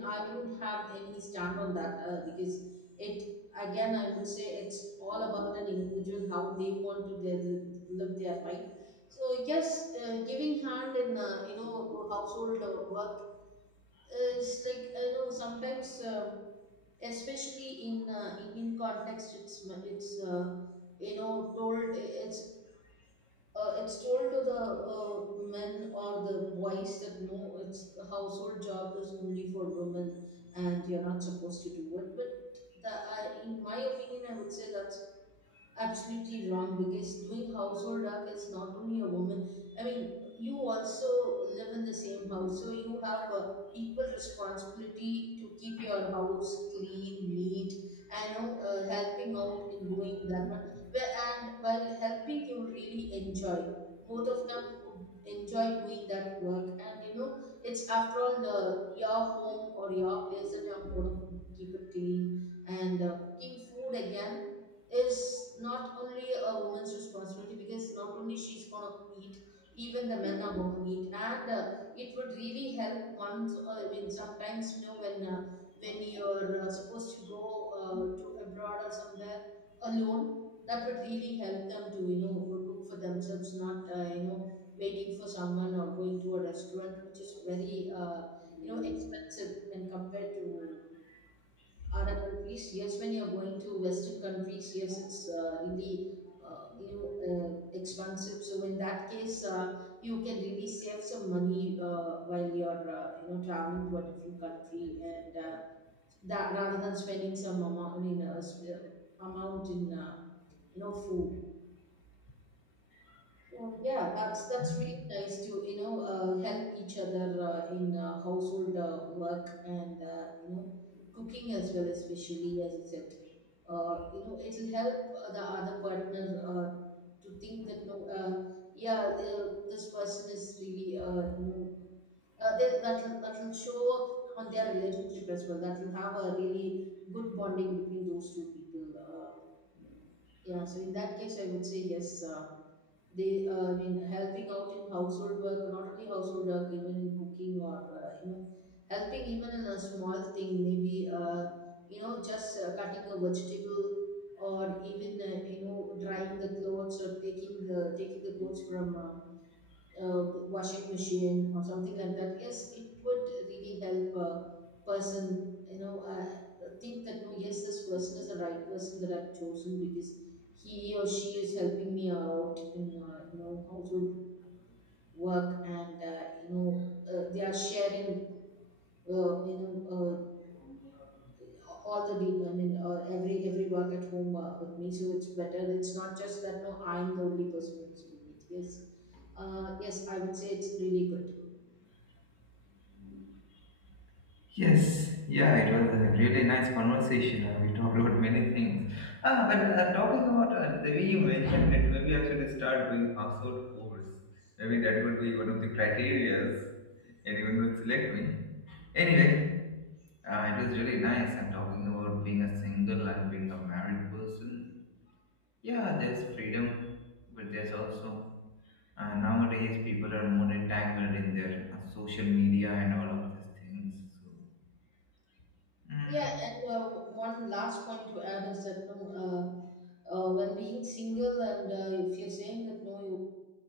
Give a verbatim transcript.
I don't have any stand on that, uh, because it, again, I would say it's all about an individual how they want to their, live their life. So yes, uh, giving hand in uh, you know household uh, work is like, you know sometimes. Uh, especially in uh, in in context, it's it's uh, you know told it's uh, it's told to the uh, men or the boys that no, it's the household job is only for women and you're not supposed to do it. But the, I, in my opinion, I would say that's absolutely wrong, because doing household work is not only a woman. I mean, you also live in the same house, so you have a equal responsibility to keep your house clean, neat, and, you know, uh, helping out in doing that one. Where- And while helping, you really enjoy. Both of them enjoy doing that work, and you know, it's after all the, your home or your place that you're going to keep it clean. And uh, cooking food again is not only a woman's responsibility, because not only she's gonna eat, even the men are gonna eat. And uh, it would really help once, uh, I mean, sometimes, you know when uh, when you're uh, supposed to go uh, to abroad or somewhere alone, that would really help them to, you know cook for themselves, not uh, you know waiting for someone or going to a restaurant, which is very uh, you know expensive when compared to other countries. Yes, when you're going to Western countries, yes, it's uh, really uh, you know uh, expensive. So in that case, uh, you can really save some money uh, while you're uh, you know traveling to a different country, and uh, that rather than spending some amount, I mean, uh, s- uh, amount in uh, you know food. So yeah, that's that's really nice to, you know uh, help each other uh, in uh, household uh, work, and uh, you know cooking as well, especially as I said. Uh, you know it'll help uh, the other partner uh, to think that no, uh, yeah, uh, this person is really uh, you know uh, that that'll, that'll show up on their relationship as well. That will have a really good bonding between those two people. Uh, yeah, so in that case, I would say yes. Uh, they, uh, I mean, helping out in household work, not only household work, even in cooking, or uh, you know, helping even in a small thing, maybe uh, you know, just uh, cutting a vegetable, or even uh, you know, drying the clothes, or taking the taking the clothes from uh, uh, washing machine or something like that. Yes, it would really help a person, you know, uh, think that no, yes, this person is the right person that I've chosen, because he or she is helping me out in uh, you know household work, and uh, you know uh, they are sharing uh, you know uh, all the deep, I mean, uh, every every work at home uh, with me. So it's better. It's not just that no, I'm the only person who's doing it. Yes, uh, yes, I would say it's really good. Yes, yeah, it was a really nice conversation. Uh, we talked about many things. Ah, but uh, talking about uh, the way you mentioned it, maybe I should start doing household chores. Maybe that would be one of the criterias anyone would select me. Anyway, uh, it was really nice. I'm talking about being a single and being a married person. Yeah, there's freedom, but there's also uh, nowadays people are more entangled in their uh, social media and all of these things. So. Yeah, Mm. and uh, one last point to add is that no, uh, uh, when being single, and uh, if you're saying that no, you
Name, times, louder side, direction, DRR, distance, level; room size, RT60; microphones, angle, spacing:
voice 1, 0.0-2.7 3.0-8.7 9.1-13.3 14.1-16.4 17.0-20.7 21.0-22.5 23.5-30.2 30.5-32.3 32.8-35.1 35.7-53.8 54.0-64.5 64.9-69.4 69.7-79.5 79.8-88.3 88.6-90.8 91.9-96.1 96.4-105.7 106.2-108.9 109.2-110.2 110.7-111.4 113.5-120.7 121.1-123.1 123.6-126.8 127.2-128.5 128.7-131.8 132.4-139.4 140.4-142.5 143.1-148.5 148.9-154.0 154.4-159.3 159.9-164.5 164.9-170.1 170.6-174.2 175.1-178.3 179.0-180.3 181.4-188.8 189.3-191.4 226.1-229.8 230.0-233.2, equal, 5° right, -2 dB, 1.7 m, -36 dB
voice 2, 60.5-61.0 70.2-70.4 73.8-73.9 75.9-76.0 77.9-78.0 88.6-89.0 91.1-91.2 91.8-92.0 104.9-105.0 112.9-113.2 114.6-114.8 127.6-127.7 139.8-139.9 158.4-158.5 180.6-181.1 181.4-181.5 189.1-189.2 193.0-193.3 194.5-204.1 204.6-206.6 207.0-208.4 208.7-209.7 210.2-214.7 215.6-216.9 217.3-218.3 219.0-224.0 224.2-224.4 225.9-226.3, left 3 dB, 65° left, 0 dB, 2.5 m, -30 dB
16.0 x 14.0 x 3.0 m, 1.1 s
omnidirectional pair, 2.1 m